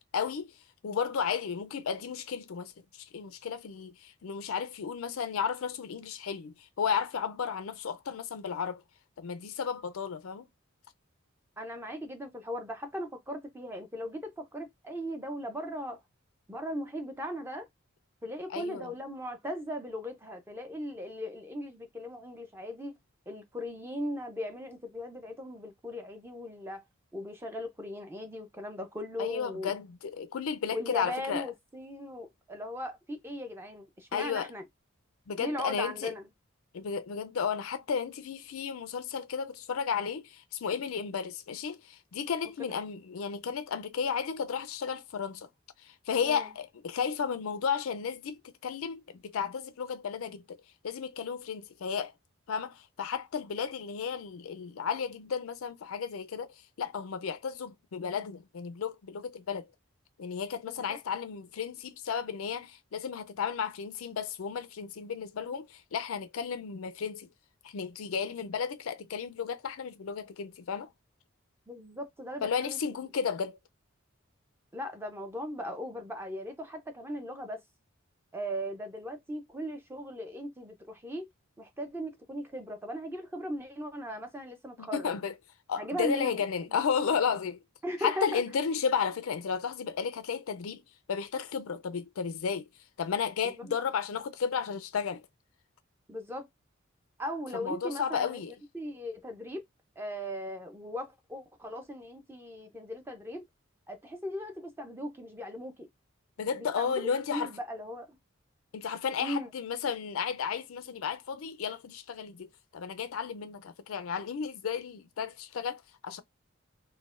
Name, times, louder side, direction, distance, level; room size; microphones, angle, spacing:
voice 1, 0.1-0.5 0.8-8.8 9.2-10.5 18.5-18.9 29.2-31.4 34.1-34.5 35.3-36.1 36.7-45.5 45.8-50.6 50.8-52.1 52.5-56.5 56.8-59.7 60.2-67.3 67.6-70.9 72.4-73.6 84.8-85.3 85.7-87.6 88.0-90.8 91.1-92.7 93.0-95.2 97.5-98.5 106.4-107.5 108.7-116.2, left 6 dB, 85° left, 0.4 m, -33 dB
voice 2, 11.6-16.0 16.5-17.7 18.2-22.9 23.3-26.8 27.1-29.7 30.7-34.7 35.4-36.3 42.7-42.8 46.2-46.5 60.7-61.0 71.7-72.8 74.7-77.6 78.3-81.3 81.6-85.1 85.8-86.4 86.7-86.8 87.8-88.4 93.6-93.7 96.1-96.5 97.2-98.4 98.7-99.6 100.0-103.4 103.9-105.9 106.6-108.2 109.2-109.5, equal, 10° right, 0.6 m, -38 dB
3.9 x 2.1 x 2.4 m
head